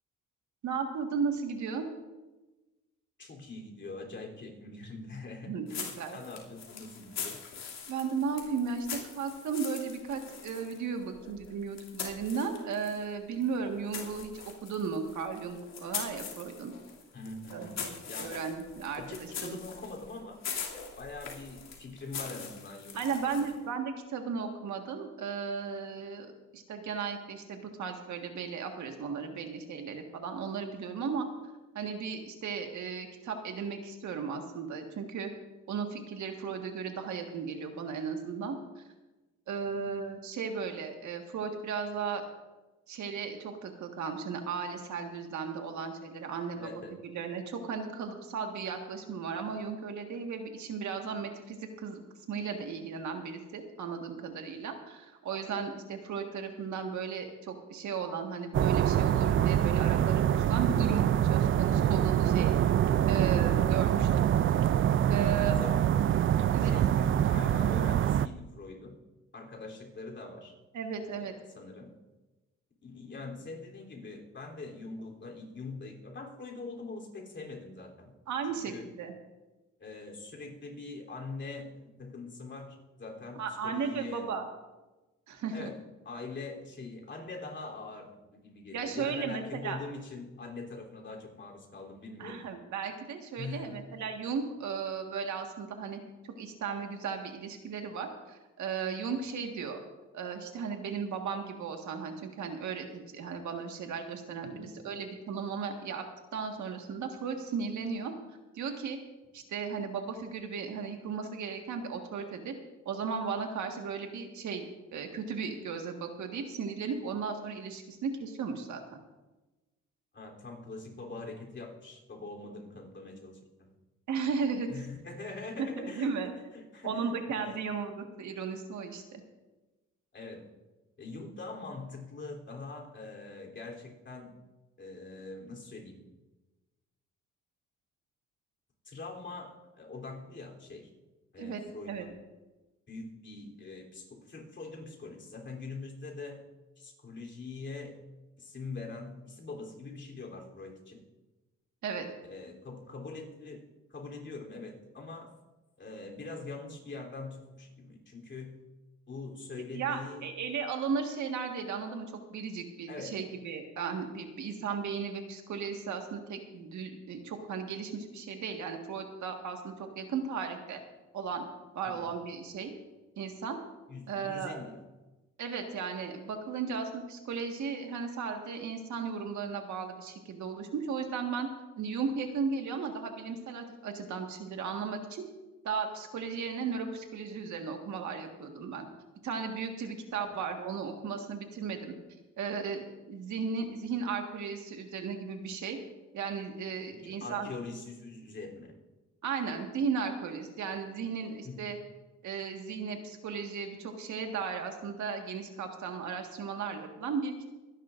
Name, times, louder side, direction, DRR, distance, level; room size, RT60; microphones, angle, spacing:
voice 1, 0.6-1.9 5.5-6.2 7.9-16.7 17.5-19.6 22.9-31.3 31.7-35.3 35.7-38.8 39.5-42.2 42.9-46.7 47.0-52.0 52.3-62.5 63.0-64.3 65.1-65.6 66.5-66.7 70.7-71.3 78.3-79.1 83.3-84.5 85.3-85.7 88.7-89.8 92.2-99.8 100.1-106.0 106.3-108.1 108.5-109.0 109.3-112.5 112.9-114.7 114.9-119.0 124.1-124.7 125.6-126.3 126.8-129.2 141.4-142.1 151.8-152.1 159.7-170.8 171.1-171.4 171.8-172.7 173.2-173.6 174.1-174.6 175.4-181.5 181.8-185.2 185.6-188.9 189.2-191.9 192.4-195.8 196.1-197.5 199.2-201.8 202.2-207.5, right 6 dB, 70° right, 4 dB, 1.7 m, -35 dB
voice 2, 3.2-7.4 17.1-17.8 18.1-18.4 19.0-20.4 21.0-23.0 23.3-23.5 39.6-39.9 46.5-47.0 65.2-66.1 66.6-69.0 69.3-70.5 71.1-71.9 72.8-78.1 78.5-78.9 79.8-84.3 85.5-85.8 86.1-92.4 93.4-93.8 104.4-104.7 120.1-123.7 124.7-126.1 126.5-127.6 130.1-130.5 131.0-134.3 134.8-136.0 138.8-140.9 141.3-142.2 142.9-146.4 146.8-148.0 148.4-151.0 152.2-153.6 153.9-155.3 155.8-158.6 159.1-160.3 162.9-163.2 171.9-172.1 172.5-172.6 173.9-174.8 190.2-190.3 196.9-198.7 201.4-201.7, left 3 dB, 40° left, -1 dB, 3.5 m, -43 dB
sound 1, 5.7-13.1 13.4-23.7, left 6 dB, 60° left, 2.8 m, -42 dB
sound 2, 58.5-68.3, right 10 dB, 45° right, 0.4 m, -25 dB
24.0 x 11.0 x 2.6 m, 1.1 s
cardioid pair, 90°, 30 cm